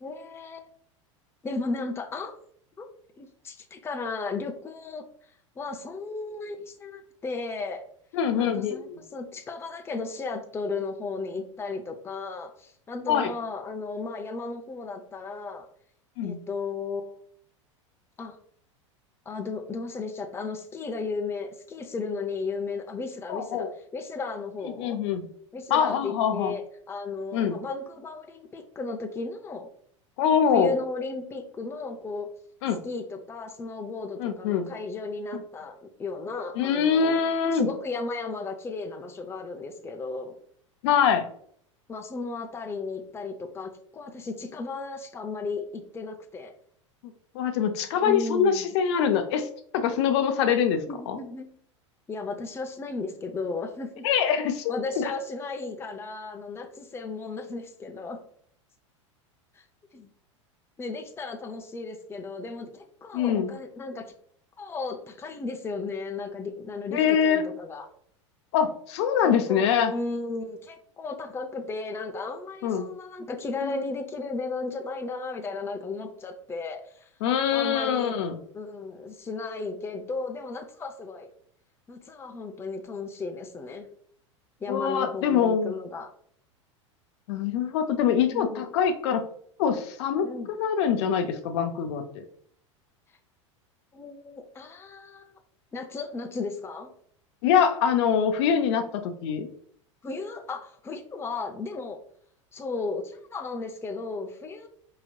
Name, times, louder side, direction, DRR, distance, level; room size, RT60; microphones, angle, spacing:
voice 1, 0.0-0.7 1.4-2.4 2.8-2.9 3.2-5.0 5.6-7.8 8.4-15.7 16.2-17.2 18.2-18.4 19.3-23.7 23.9-25.0 25.5-29.7 30.5-32.3 32.8-37.2 37.5-40.3 41.9-46.5 47.9-48.7 50.9-51.5 52.1-54.0 54.7-58.2 59.5-59.6 59.9-60.1 60.8-64.1 64.6-67.9 69.5-77.1 77.5-78.1 78.5-81.3 81.9-83.9 84.6-86.1 88.3-88.7 90.2-90.5 93.9-95.3 95.7-96.9 100.0-102.0 102.5-104.7, left 3 dB, 15° left, 5 dB, 0.5 m, -35 dB
voice 2, 8.1-8.8 13.1-13.3 16.2-16.4 23.3-23.7 24.8-25.3 25.7-26.5 27.3-27.6 30.2-30.7 32.6-32.8 34.2-34.7 35.3-35.4 36.6-37.7 40.8-41.2 47.3-49.5 49.7-51.2 54.0-55.1 63.1-63.5 66.9-67.4 68.5-69.9 72.6-72.9 73.6-73.8 77.2-78.4 84.7-85.7 87.3-89.3 89.6-92.2 97.4-99.5, left 7 dB, 60° left, 7 dB, 0.5 m, -24 dB
4.8 x 2.9 x 2.2 m, 0.62 s
hypercardioid pair, 90°, 16 cm